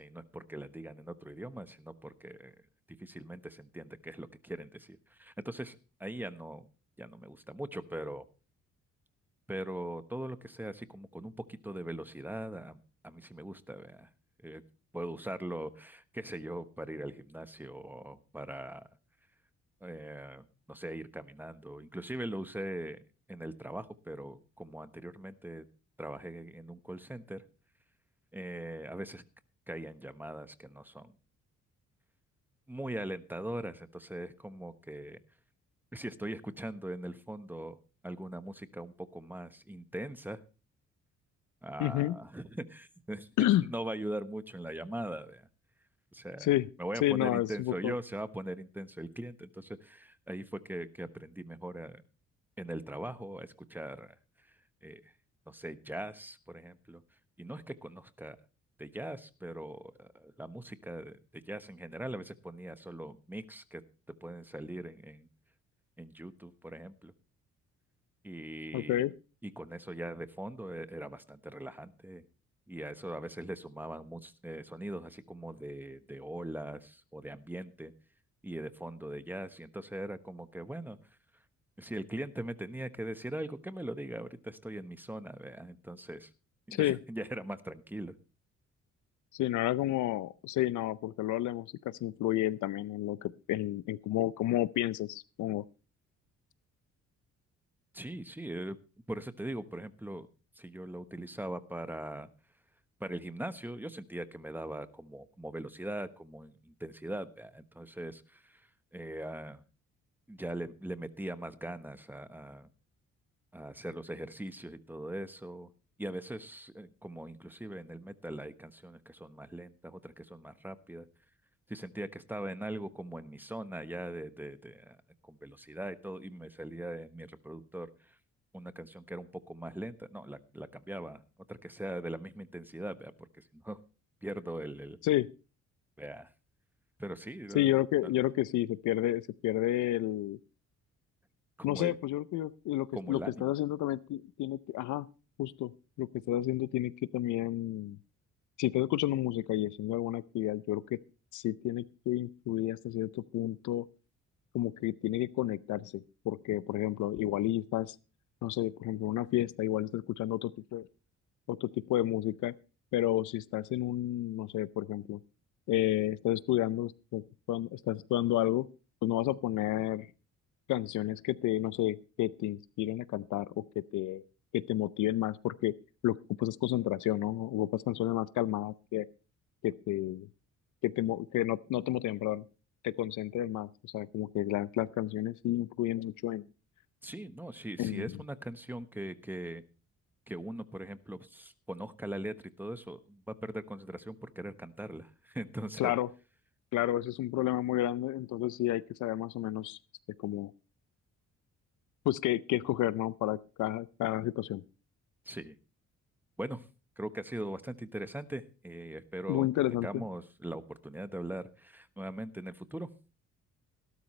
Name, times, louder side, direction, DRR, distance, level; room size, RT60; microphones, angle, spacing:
voice 1, 0.0-2.5 3.0-4.9 5.2-6.6 7.0-8.2 9.5-11.3 11.6-12.8 13.0-14.1 14.4-14.6 14.9-18.9 19.8-23.0 23.3-25.6 26.0-27.4 28.3-29.2 29.7-31.1 32.7-35.2 35.9-37.8 38.0-40.4 41.6-43.3 43.7-45.4 46.1-46.5 46.8-52.0 52.6-54.1 54.8-55.0 55.5-57.0 57.4-58.4 58.8-61.2 61.5-63.8 64.2-65.3 66.0-67.1 68.2-69.0 69.4-72.2 72.7-77.9 78.4-81.0 81.8-86.3 86.7-88.1 97.9-98.8 99.1-100.3 100.6-102.3 103.0-108.4 108.9-109.6 110.3-112.7 113.5-115.7 116.0-121.0 121.7-125.0 125.3-127.9 128.5-131.2 131.5-133.3 133.6-133.8 134.2-135.0 136.0-136.3 137.0-137.7 141.6-142.0 142.9-143.5 187.0-189.6 190.3-195.9 205.3-205.5 206.4-206.6 207.0-209.5 209.8-212.9, right 1 dB, 5° right, 11 dB, 1.1 m, -41 dB
voice 2, 41.8-42.2 43.4-43.7 46.4-46.7 47.0-47.9 68.7-69.1 86.7-87.0 89.3-95.6 135.0-135.3 137.5-140.4 141.6-145.1 145.4-145.7 146.0-148.0 148.6-151.0 151.3-153.8 154.5-158.0 158.4-160.8 161.5-162.5 162.9-165.2 165.7-168.7 169.0-170.1 170.7-173.6 173.9-174.2 174.5-175.7 176.0-179.1 179.6-180.3 180.8-182.4 182.8-186.4 187.8-188.2 195.8-196.1 196.7-199.8 200.2-200.5 202.1-204.6 209.3-210.0, left 14 dB, 75° left, 18 dB, 0.6 m, -31 dB
17.0 x 12.5 x 3.2 m, 0.33 s
cardioid pair, 90°, 30 cm